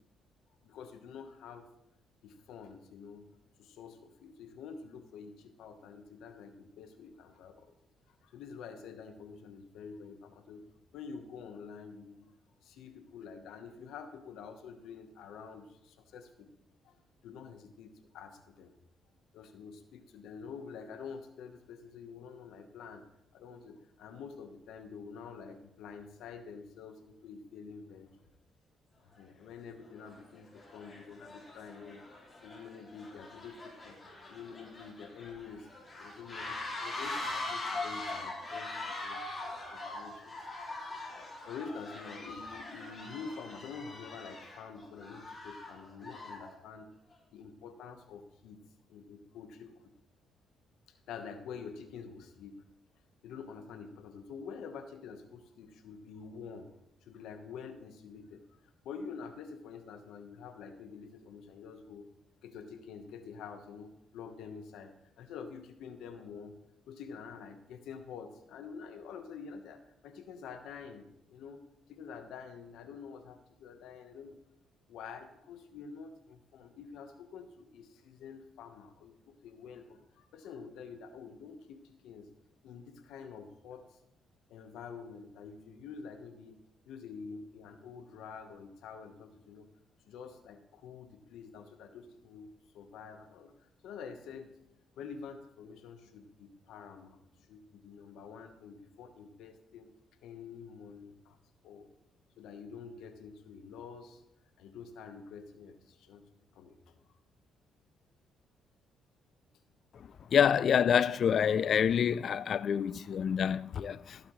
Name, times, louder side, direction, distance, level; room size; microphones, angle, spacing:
voice 1, 0.6-1.7 2.2-3.3 3.6-7.7 8.2-10.6 10.9-12.3 12.6-16.5 16.8-18.8 19.3-23.0 23.3-28.1 29.1-32.0 32.4-34.0 34.3-35.7 36.0-40.3 41.1-46.9 47.3-48.6 48.9-49.8 51.1-52.6 53.2-56.7 57.0-58.5 58.8-62.0 62.4-66.6 66.9-71.6 71.9-74.4 74.9-82.3 82.6-84.0 84.5-86.6 86.9-89.7 90.1-94.5 95.0-99.9 100.2-101.4 101.6-101.9 102.4-104.2 104.6-107.0, left 6 dB, 85° left, 1.1 m, -47 dB
sound 1, 29.2-29.3 30.0-30.2 30.5-46.5, left 2 dB, 25° left, 3.8 m, -42 dB
voice 2, 110.3-114.2, left 8 dB, 55° left, 0.4 m, -27 dB
15.0 x 8.6 x 3.1 m
cardioid pair, 90°, 0 cm